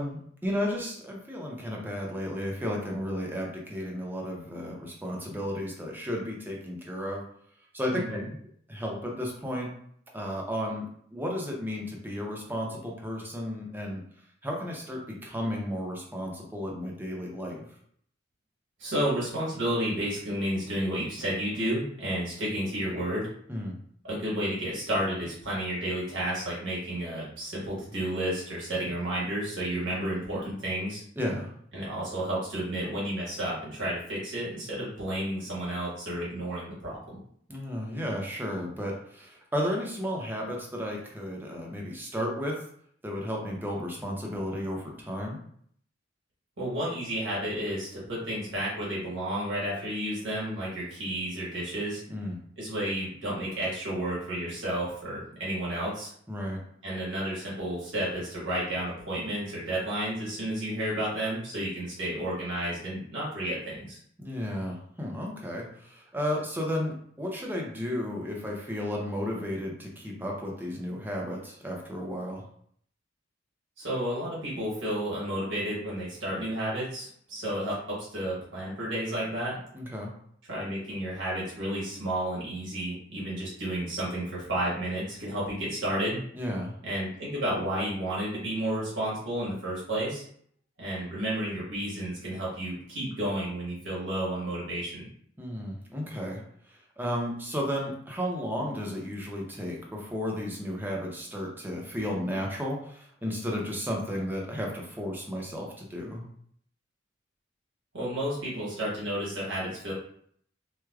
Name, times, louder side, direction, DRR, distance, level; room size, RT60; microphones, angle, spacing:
voice 1, 0.0-7.2 7.7-8.0 8.7-9.7 10.1-14.0 14.4-17.7 23.5-23.8 31.2-31.5 37.5-42.6 43.0-45.4 52.1-52.4 56.3-56.6 64.2-72.4 79.7-80.1 86.3-86.7 95.4-96.4 97.0-106.3, equal, 10° right, -1 dB, 0.6 m, -33 dB
voice 2, 7.9-8.3 18.8-23.3 24.0-31.0 31.7-37.2 46.6-52.0 52.6-56.1 56.8-64.0 73.8-79.6 80.5-86.2 86.8-90.2 90.8-95.1 107.9-109.9, right 1 dB, 70° right, -6 dB, 1.3 m, -31 dB
4.7 x 2.2 x 2.3 m, 0.63 s
head